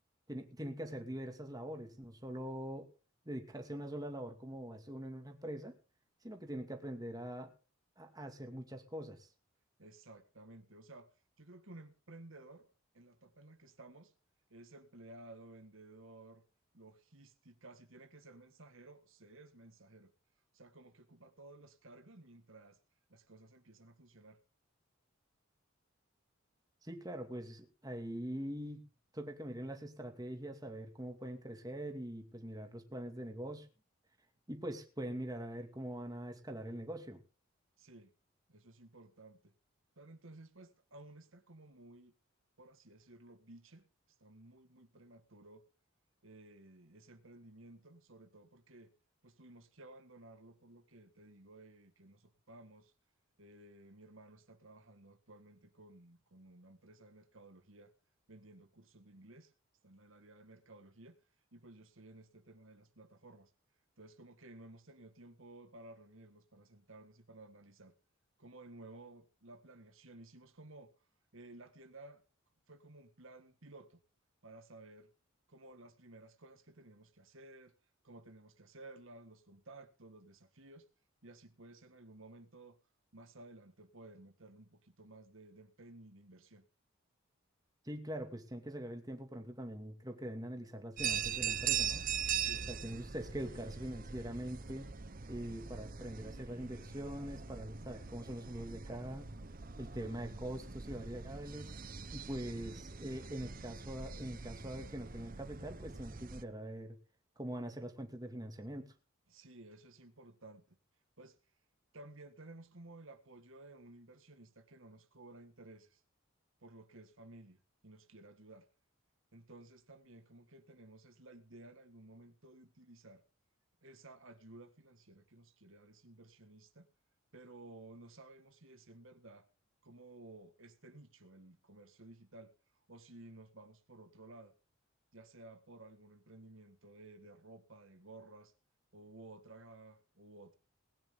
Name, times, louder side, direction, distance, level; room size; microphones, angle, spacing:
voice 1, 0.3-2.9 3.3-5.7 6.2-7.5 8.0-9.3 26.8-28.9 29.1-33.7 34.5-37.2 87.8-92.1 92.7-94.9 95.3-99.3 99.8-101.8 102.1-107.0 107.4-108.9, right 1 dB, 15° right, 2.5 m, -43 dB
voice 2, 9.8-14.1 14.5-16.4 16.7-20.1 20.5-22.8 23.1-24.4 37.8-38.1 38.5-39.5 40.0-42.1 42.6-43.9 44.2-45.6 46.2-48.9 49.2-52.9 53.4-57.9 58.3-59.5 59.8-61.2 61.5-63.5 64.0-67.9 68.4-70.9 71.3-72.2 72.7-74.0 74.4-75.1 75.5-77.7 78.0-80.9 81.2-82.8 83.1-86.6 92.4-92.7 109.3-110.8 111.2-111.4 111.9-116.0 116.6-118.7 119.3-123.2 123.8-126.9 127.3-129.5 129.8-132.5 132.9-134.5 135.1-138.5 138.9-140.6, right 2 dB, 65° right, 1.8 m, -56 dB
sound 1, 91.0-106.4, right 7 dB, 40° right, 0.9 m, -41 dB
20.5 x 10.5 x 3.8 m
head